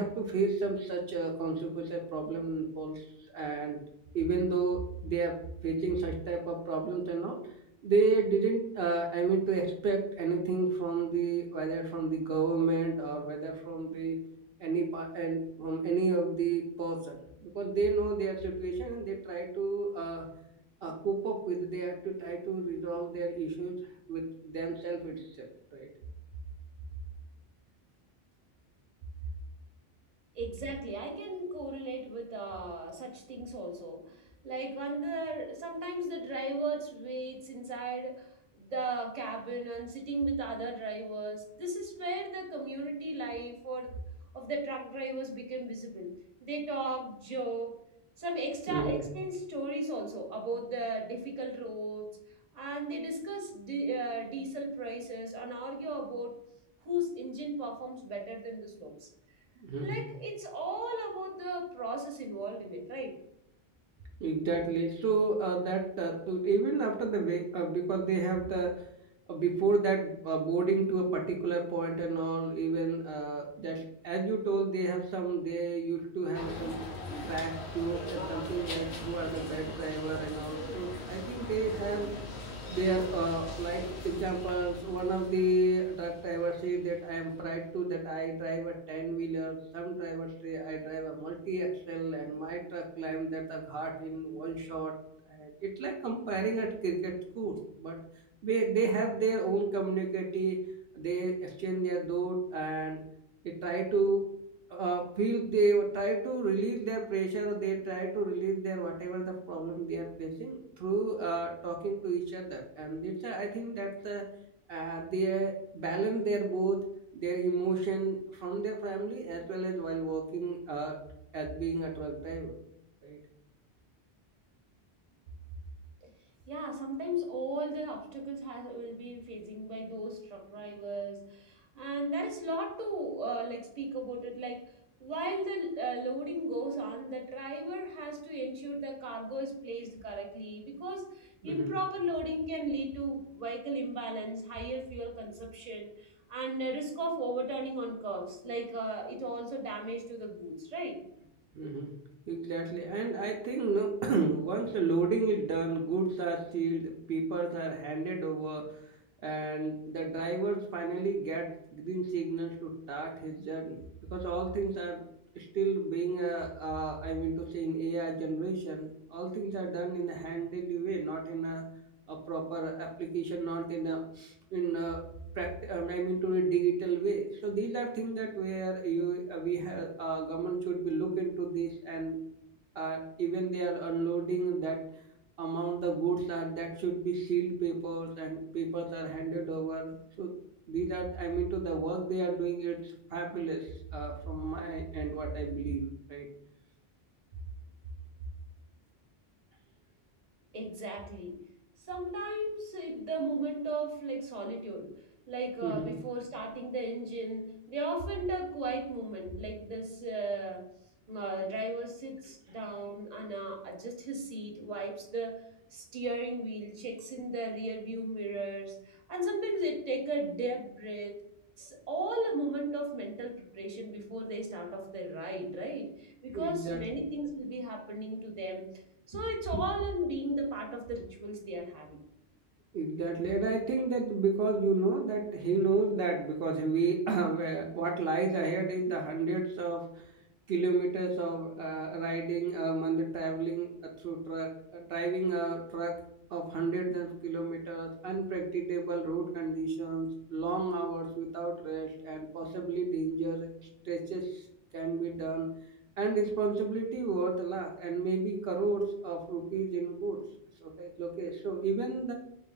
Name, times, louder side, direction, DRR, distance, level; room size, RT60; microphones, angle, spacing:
voice 1, 0.0-3.1 3.3-3.8 4.1-5.3 5.6-7.4 7.8-14.2 14.6-20.3 20.8-23.7 24.1-25.9 48.7-49.0 59.6-60.0 64.2-68.9 69.3-76.8 77.2-82.1 82.7-94.9 95.3-98.0 98.4-103.0 103.4-104.4 104.7-114.2 114.7-116.8 117.1-121.0 121.3-122.5 123.0-123.2 141.4-141.7 151.5-151.9 152.3-158.8 159.2-163.8 164.1-165.0 165.4-171.6 172.1-175.0 175.4-182.2 182.8-184.8 185.4-190.3 190.7-195.8 196.1-196.3 205.6-205.9 226.3-226.8 232.7-240.1 240.5-243.7 244.0-246.0 246.3-253.5 253.8-254.5 254.7-255.5 256.0-260.2 260.6-262.1, right 4 dB, 70° right, 1 dB, 0.8 m, -32 dB
voice 2, 30.3-44.0 44.3-46.1 46.4-47.8 48.2-52.1 52.5-56.4 56.8-59.1 59.8-63.1 126.5-134.6 135.0-151.0 200.5-201.5 201.9-210.6 211.1-215.4 215.7-221.2 221.6-228.7 229.1-232.0, right 1 dB, 40° right, 2 dB, 0.9 m, -36 dB
sound 1, 76.3-87.5, left 2 dB, 90° left, 1.0 m, -41 dB
3.8 x 2.6 x 3.7 m, 0.77 s
omnidirectional pair, 1.1 m